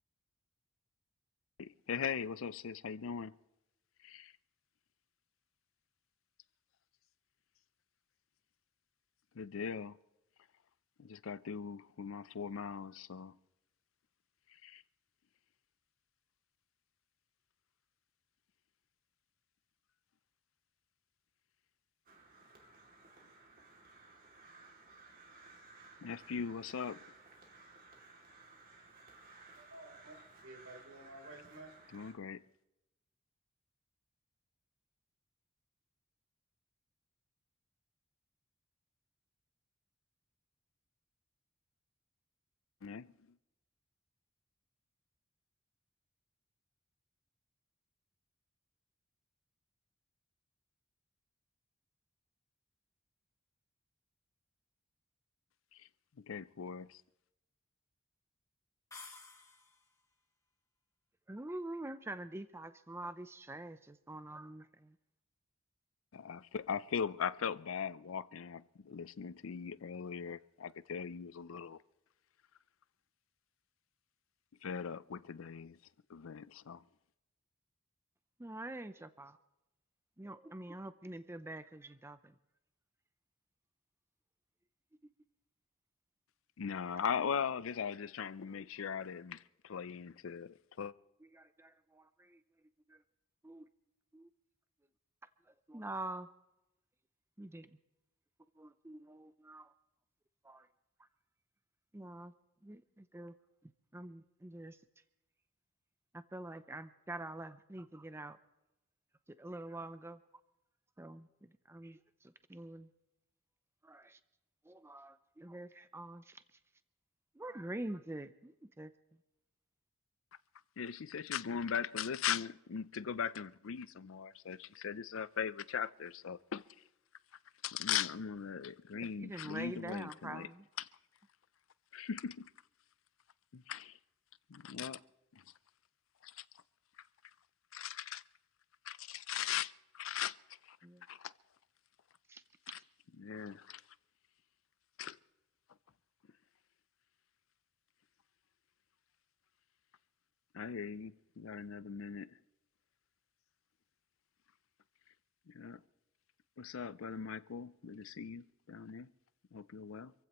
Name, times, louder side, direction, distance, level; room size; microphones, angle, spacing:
voice 1, 1.6-3.4 4.0-4.3 9.3-10.0 11.0-13.3 14.6-14.8 26.0-27.0 31.9-32.4 42.8-43.1 55.7-55.9 56.2-57.0 66.1-71.8 74.6-75.8 76.1-76.8 86.6-90.9 120.8-126.6 127.6-130.5 130.8-130.9 131.9-132.5 133.5-134.0 134.5-135.0 135.3-135.4 136.2-136.4 137.7-138.2 138.8-140.4 140.6-140.8 141.1-141.3 142.7-142.8 143.2-143.8 145.0-145.2 150.5-152.4 155.5-155.8 156.6-159.1 159.5-160.1, left 7 dB, 75° left, 0.5 m, -40 dB
Crow, 22.1-32.1, right 3 dB, 45° right, 2.6 m, -58 dB
voice 2, 29.5-31.7, right 2 dB, 90° right, 3.7 m, -53 dB
sound 1, 58.9-60.0, left 4 dB, 15° left, 1.8 m, -52 dB
voice 3, 61.3-65.0 78.4-79.4 80.2-82.3 86.9-87.0 88.5-89.0 91.2-92.4 92.9-93.0 93.4-93.7 94.1-94.3 95.7-96.3 97.4-97.7 98.6-99.7 100.4-100.7 101.9-102.3 102.6-103.4 103.6-104.8 106.1-108.4 109.3-110.2 111.0-112.9 113.8-114.2 114.6-116.4 117.4-118.9 128.9-130.6 140.8-141.0 142.3-142.4, right 1 dB, 10° right, 0.5 m, -46 dB
26.5 x 15.5 x 3.0 m
head